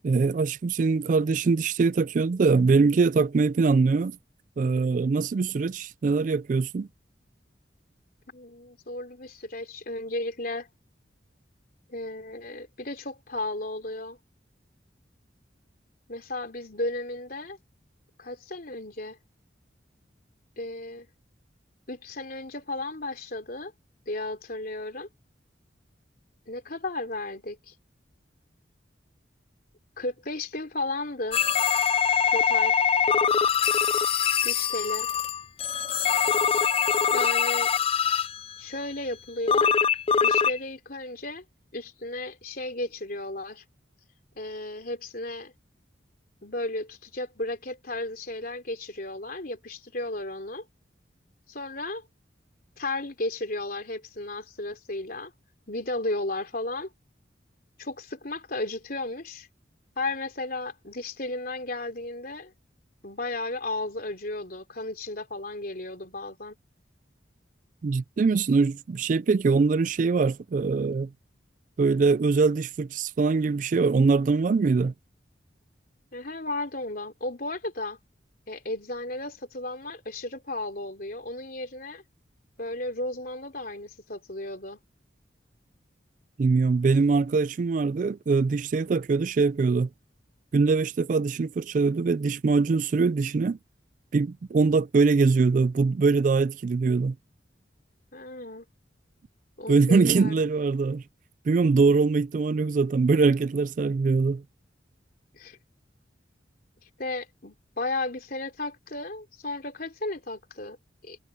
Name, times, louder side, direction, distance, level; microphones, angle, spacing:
voice 1, 0.0-4.2 4.6-6.9 67.8-71.1 71.8-74.9 86.4-89.9 90.5-93.6 94.1-97.2 99.7-101.0 101.5-104.4, right 4 dB, 45° right, 0.3 m, -23 dB
voice 2, 8.3-10.7 11.9-14.2 16.1-17.6 18.2-19.2 20.6-21.1 21.9-23.7 24.1-25.1 26.5-27.7 30.0-31.4 32.3-32.7 34.4-35.1 37.1-37.7 38.6-39.7 40.2-41.4 41.7-43.6 44.4-45.5 46.4-50.6 51.5-52.1 52.8-55.3 55.7-56.9 57.8-59.5 60.0-62.5 63.0-66.6 76.1-78.0 78.5-82.0 82.6-84.8 86.9-87.2 98.1-98.7 99.6-100.4 105.3-105.6 107.0-110.8 111.0-111.2, left 2 dB, 50° left, 3.6 m, -34 dB
sound 1, 31.3-38.5 39.5-40.6, left 7 dB, 30° left, 0.5 m, -23 dB
head